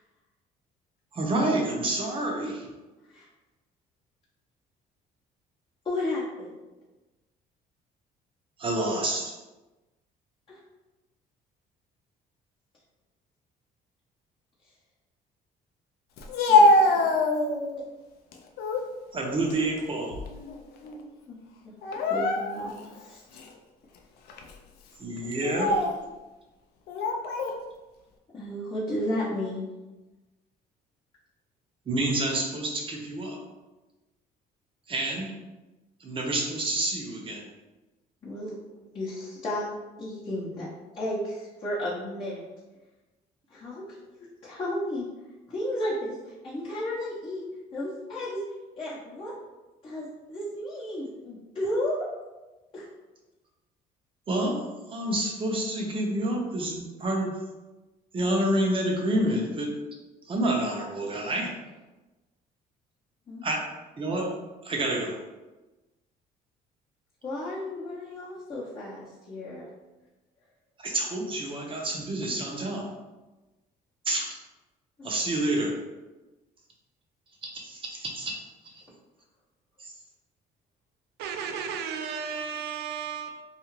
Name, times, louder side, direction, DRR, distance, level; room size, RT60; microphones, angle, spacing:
voice 1, 1.1-2.7 8.6-9.3 19.1-20.2 25.0-25.8 31.9-33.4 34.9-35.4 36.0-37.4 54.3-57.4 58.1-59.8 60.3-61.5 63.4-63.7 64.0-65.2 70.8-72.9 74.1-74.4 75.0-75.7 77.5-78.3 78.6-78.8 79.8-79.9, right 1 dB, 30° right, -1 dB, 0.6 m, -28 dB
voice 2, 5.8-6.5 10.5-10.6 16.5-17.1 21.3-21.4 21.6-21.7 22.0-23.4 28.3-29.6 38.2-38.6 38.9-39.7 40.0-40.7 40.9-42.4 43.5-44.0 44.4-45.1 45.5-47.4 47.7-48.4 48.8-49.3 49.8-52.0 52.7-52.9 63.3-63.5 67.2-69.7 75.0-75.1, left 1 dB, 30° left, -8 dB, 0.7 m, -33 dB
Speech, 16.2-17.8 18.3-18.9 19.3-20.6 20.8-21.0 21.8-22.8 23.4-23.5 24.3-24.5 25.3-26.0 26.9-27.6, left 2 dB, 70° left, 0.4 m, -24 dB
voice 3, 81.2-83.4, right 7 dB, 80° right, 5 dB, 0.4 m, -34 dB
2.4 x 2.3 x 3.0 m, 1.1 s
cardioid pair, 110°, 17 cm